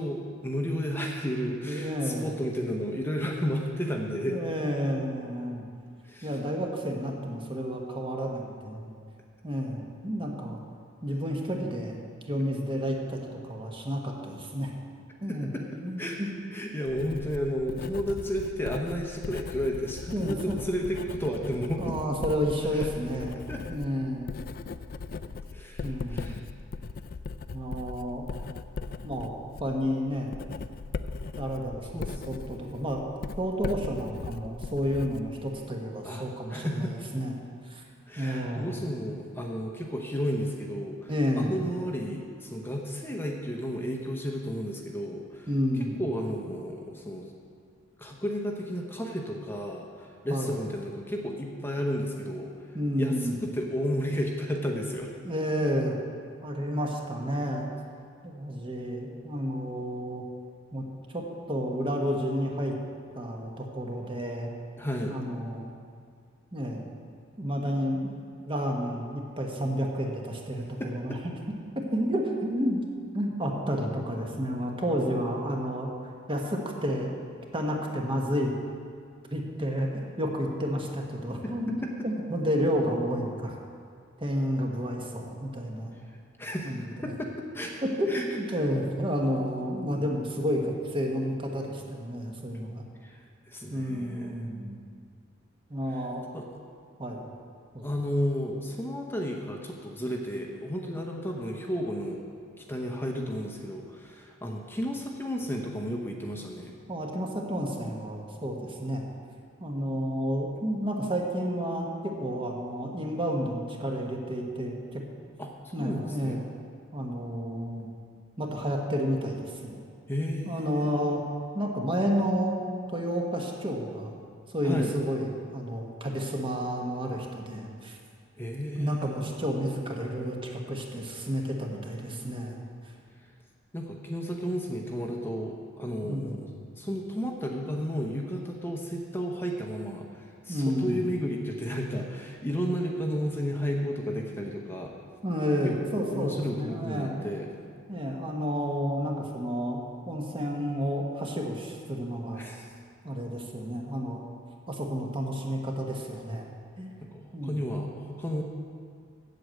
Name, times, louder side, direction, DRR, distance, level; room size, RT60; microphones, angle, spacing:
voice 1, 0.0-4.4 6.0-6.3 15.3-15.6 16.0-21.9 22.7-22.9 23.5-23.8 25.5-26.4 31.9-32.2 36.0-36.9 38.1-41.1 41.4-45.5 45.8-47.3 48.0-52.5 53.0-55.1 64.8-65.2 70.8-71.2 81.4-81.5 81.8-81.9 86.4-87.8 88.1-88.3 93.0-94.4 95.9-96.1 96.3-96.5 97.8-102.2 102.6-106.8 115.4-115.5 115.8-116.4 120.1-121.0 124.6-125.0 128.4-129.3 133.7-136.5 136.7-144.9 145.8-147.5 152.3-152.7 157.0-158.4, equal, 10° left, 1 dB, 0.8 m, -32 dB
voice 2, 1.6-2.3 4.2-5.6 6.2-9.0 9.4-10.6 11.0-12.0 12.3-14.7 15.2-16.3 20.1-20.6 21.8-23.4 23.7-24.3 25.8-26.4 27.5-28.3 29.0-29.3 29.6-30.4 31.4-33.0 33.4-37.4 37.6-37.8 38.2-38.7 41.1-41.5 45.5-46.0 50.3-50.5 52.7-53.3 55.2-56.0 56.4-57.7 58.2-60.2 60.7-60.8 61.1-62.8 63.2-64.5 65.1-65.6 66.5-66.8 67.4-68.1 68.4-71.4 71.7-72.8 73.1-75.9 76.3-77.1 77.5-78.5 79.3-81.7 82.0-83.6 84.2-85.9 86.6-87.1 87.8-92.8 93.7-94.8 95.7-96.2 97.0-97.3 97.7-97.8 106.9-109.1 109.6-115.0 115.7-116.4 116.9-117.9 118.4-119.8 120.5-121.2 121.5-122.5 122.9-124.1 124.5-128.0 128.8-132.5 136.0-136.5 140.5-141.0 145.2-147.3 147.9-152.4 153.0-154.2 154.7-156.5 156.8-156.9 157.3-157.6, equal, 25° right, 1 dB, 1.2 m, -31 dB
Writing, 16.8-35.7, left 4 dB, 45° left, 0.3 m, -39 dB
8.1 x 7.7 x 7.6 m, 2.2 s
head